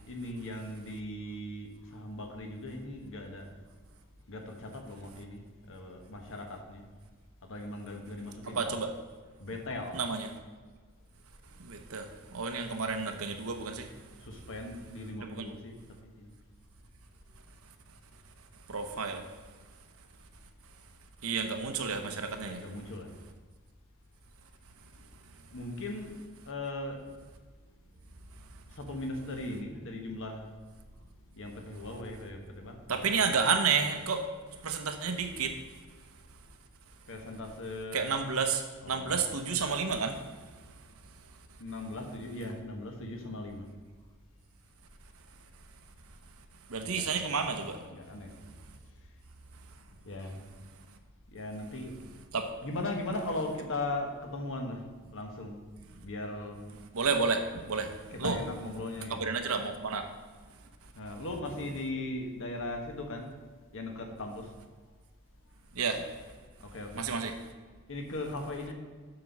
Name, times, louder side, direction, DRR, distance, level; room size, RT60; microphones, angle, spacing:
voice 1, 0.0-3.5 4.3-6.9 7.5-8.7 9.4-10.0 14.2-16.4 22.4-23.1 25.5-26.1 26.5-27.0 28.7-30.5 31.3-33.4 37.1-38.1 38.8-39.2 41.6-43.7 46.8-47.0 47.9-48.3 48.8-48.9 50.0-50.5 51.3-51.9 52.6-54.8 55.1-55.6 56.0-56.6 58.1-59.3 60.9-63.3 63.7-64.5 66.6-67.0 67.9-68.7, left 2 dB, 60° left, 3 dB, 1.4 m, -39 dB
voice 2, 8.4-8.9 9.9-10.3 11.6-13.9 15.2-15.5 18.7-19.2 21.2-22.6 32.9-34.2 34.6-35.6 37.9-40.2 46.7-47.8 52.3-52.5 56.9-57.9 58.2-58.4 59.1-60.1 65.7-66.0 66.9-67.4, right 5 dB, 70° right, 6 dB, 1.0 m, -31 dB
7.8 x 6.2 x 5.3 m, 1.5 s
head